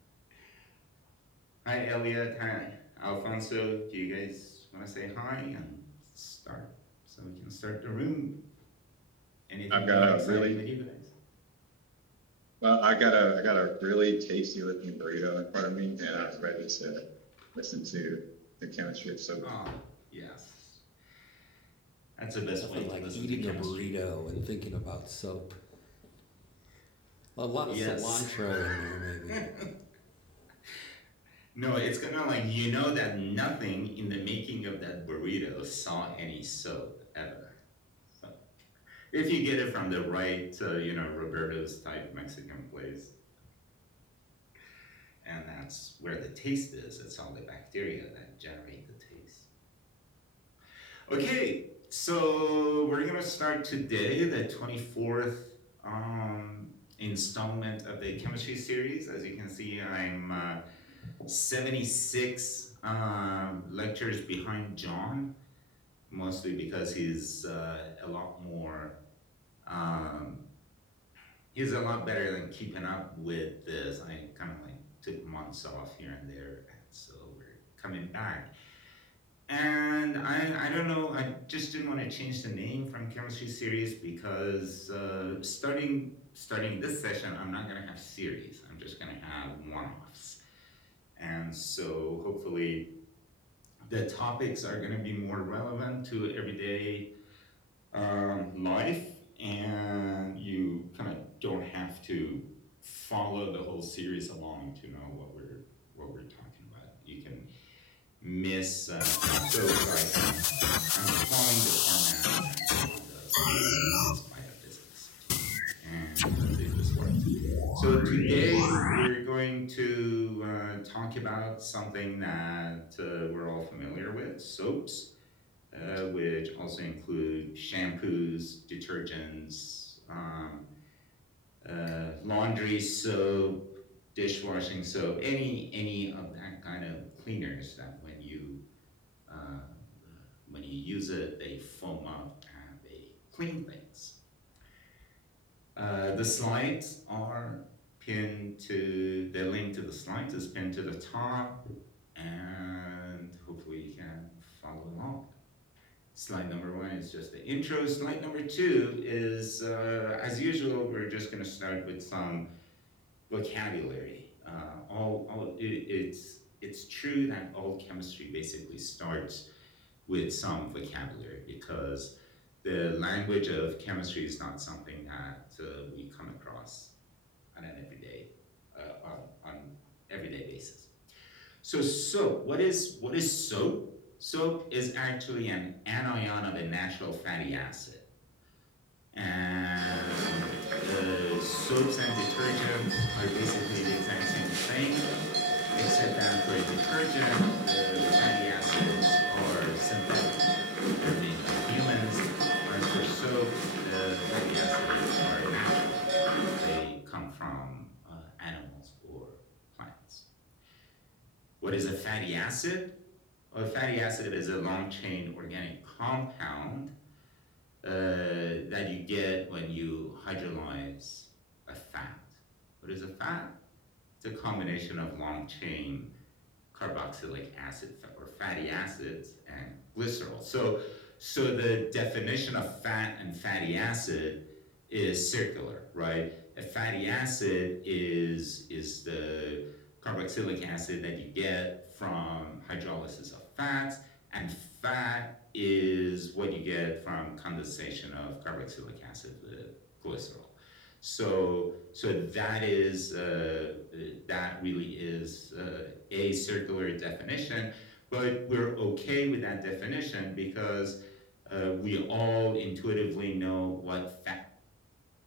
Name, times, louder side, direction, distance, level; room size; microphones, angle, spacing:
voice 1, 0.3-0.7 1.6-5.8 6.2-6.6 7.1-8.3 9.5-11.0 17.4-17.5 19.4-19.8 20.1-20.8 21.1-21.6 22.2-23.9 26.7-26.8 27.7-29.7 30.6-31.0 31.3-36.9 37.1-37.5 38.2-38.3 38.9-43.1 44.5-49.4 50.6-51.6 51.9-55.5 55.8-56.7 57.0-65.3 66.1-68.9 69.6-70.4 71.1-74.8 75.0-77.5 77.8-79.1 79.5-86.1 86.3-90.8 91.2-92.8 93.8-97.5 97.9-102.4 102.8-105.6 105.9-108.0 108.2-115.1 115.3-115.5 115.8-125.1 125.7-130.6 131.6-133.6 134.2-138.6 139.3-144.1 144.7-144.9 145.8-147.6 148.0-151.7 152.1-155.2 156.2-162.7 163.3-166.4 166.6-172.3 172.6-176.9 177.5-178.2 178.7-179.7 180.1-183.8 184.2-188.0 189.1-190.6 190.8-195.1 195.7-200.3 201.0-202.2 202.6-206.2 206.6-209.3 209.8-210.2 210.6-210.9 211.6-212.8 213.5-216.9 217.8-221.3 221.7-222.2 222.8-223.5 224.2-226.1 226.7-234.4 234.9-239.8 240.0-245.2 245.5-249.7 250.0-251.7 251.9-264.3, left 1 dB, 65° left, 2.5 m, -35 dB
voice 2, 9.7-10.6 12.6-17.0 17.5-18.2 18.6-19.5, right 4 dB, 80° right, 1.0 m, -28 dB
voice 3, 22.6-26.2 27.4-29.3 30.4-30.5, left 2 dB, 25° left, 0.9 m, -37 dB
sound 1, 109.0-113.0 113.3-114.2 115.3-115.7 116.2-119.1, left 9 dB, 85° left, 0.4 m, -28 dB
sound 2, 189.7-206.8, right 1 dB, 55° right, 2.5 m, -30 dB
8.1 x 6.9 x 5.8 m
head